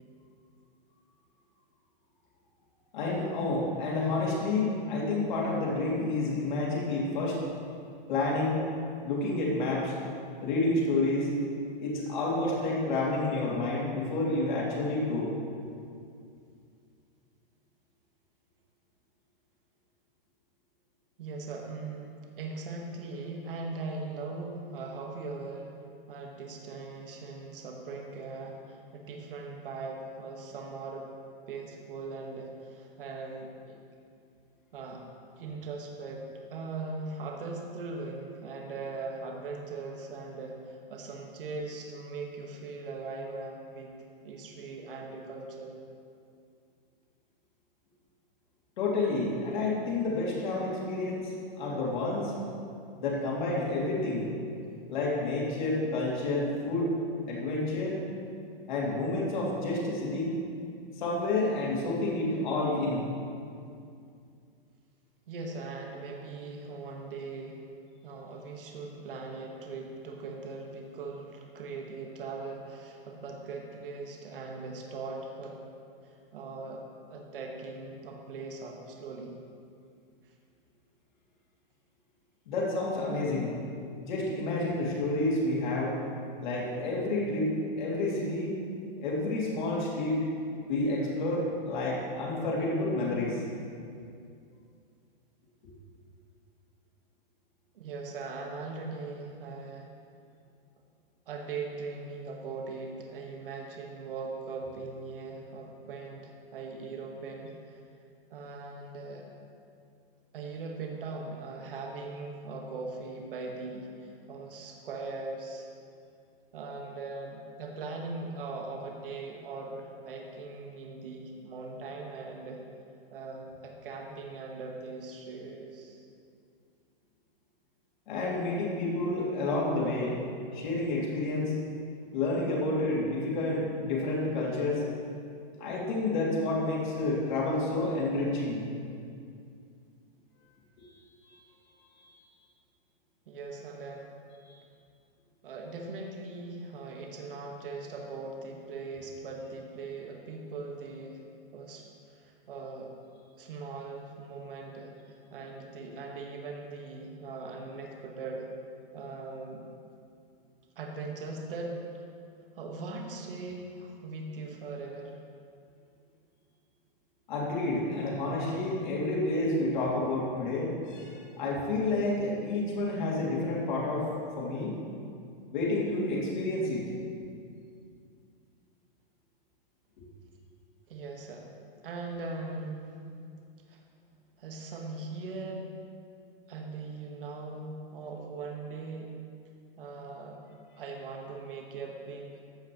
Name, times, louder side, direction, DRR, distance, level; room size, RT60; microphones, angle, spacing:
voice 1, 2.9-7.4 8.1-8.6 9.0-9.9 10.4-11.3 11.8-15.3 48.8-52.4 53.0-54.3 54.9-57.0 57.3-58.0 58.7-60.4 61.0-63.1 82.5-83.5 84.0-86.0 86.4-88.5 89.0-90.2 90.7-93.4 128.1-130.2 130.5-131.6 132.1-134.8 135.6-138.7 140.8-140.9 167.3-174.1 174.4-174.8 175.5-176.9, left 2 dB, 50° left, -4 dB, 2.6 m, -29 dB
voice 2, 21.2-25.7 26.1-31.1 31.5-33.8 34.7-35.0 35.4-43.9 44.2-45.8 65.3-67.6 68.0-75.6 76.0-79.4 97.7-99.9 101.3-107.8 108.3-109.3 110.3-115.7 116.5-122.6 123.1-126.1 143.3-144.1 145.4-151.2 151.5-152.9 153.4-158.5 158.9-159.6 160.7-162.0 162.5-165.2 180.9-181.4 181.8-182.8 183.7-183.8 184.4-185.7 186.5-189.1 189.8-190.5 190.8-192.3, right 3 dB, 65° right, 1 dB, 1.5 m, -40 dB
14.0 x 7.7 x 3.1 m, 2.4 s
hypercardioid pair, 170°, 29 cm